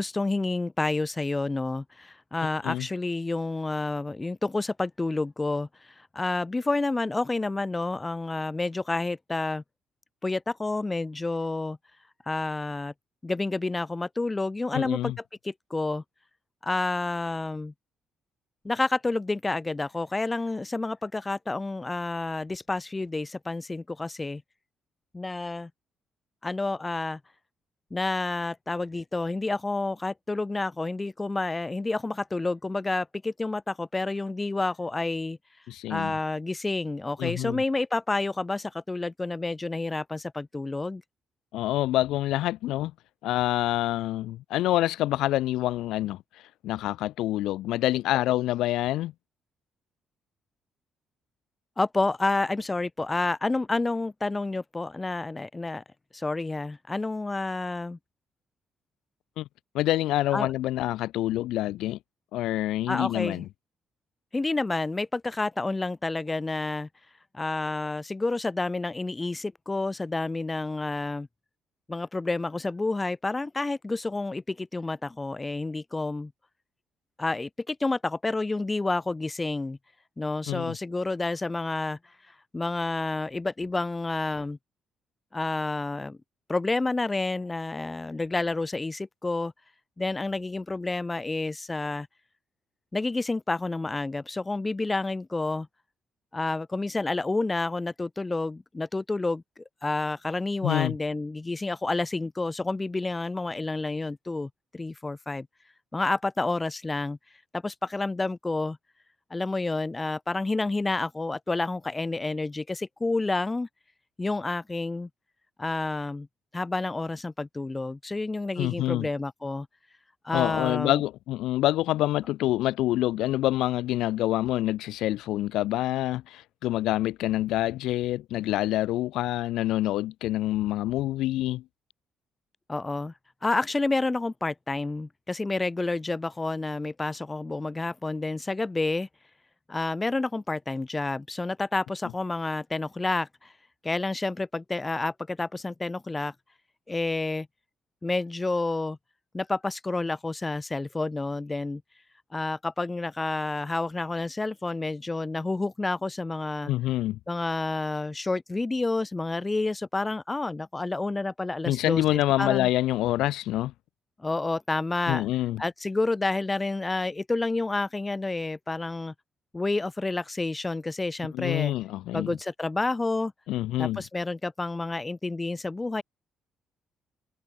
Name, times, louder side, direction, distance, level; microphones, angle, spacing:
voice 1, 0.0-5.7 6.0-9.6 10.2-11.8 12.3-12.9 13.2-15.1 15.4-16.0 16.6-17.7 18.6-24.4 25.1-25.7 26.4-27.2 27.9-35.4 35.9-41.0 51.8-55.8 56.1-58.0 60.3-60.5 62.9-63.4 64.3-66.9 67.3-71.3 71.9-76.3 77.2-79.8 80.2-82.0 82.5-84.6 85.3-86.2 86.5-89.5 90.0-92.1 92.9-95.7 96.3-105.5 105.9-107.2 107.5-108.8 109.3-113.7 114.2-115.1 115.6-116.3 116.5-119.7 120.2-121.0 132.7-133.1 133.4-139.1 139.7-143.5 143.8-146.3 146.9-147.5 148.0-149.0 149.3-151.8 152.3-156.7 157.3-162.7 164.2-165.3 165.6-169.1 169.5-171.7 172.1-173.3 173.8-176.0, left 3 dB, 20° left, 4.6 m, -29 dB
voice 2, 14.7-15.2 35.7-36.1 37.2-37.6 41.5-42.9 43.2-46.2 46.6-49.1 59.4-59.5 59.7-62.0 62.3-63.4 80.5-80.7 100.6-100.9 118.6-119.1 120.3-131.6 156.6-157.2 161.7-163.7 165.1-165.6 171.3-172.3 173.5-174.0, left 15 dB, 90° left, 3.5 m, -26 dB
cardioid pair, 90°, 0 cm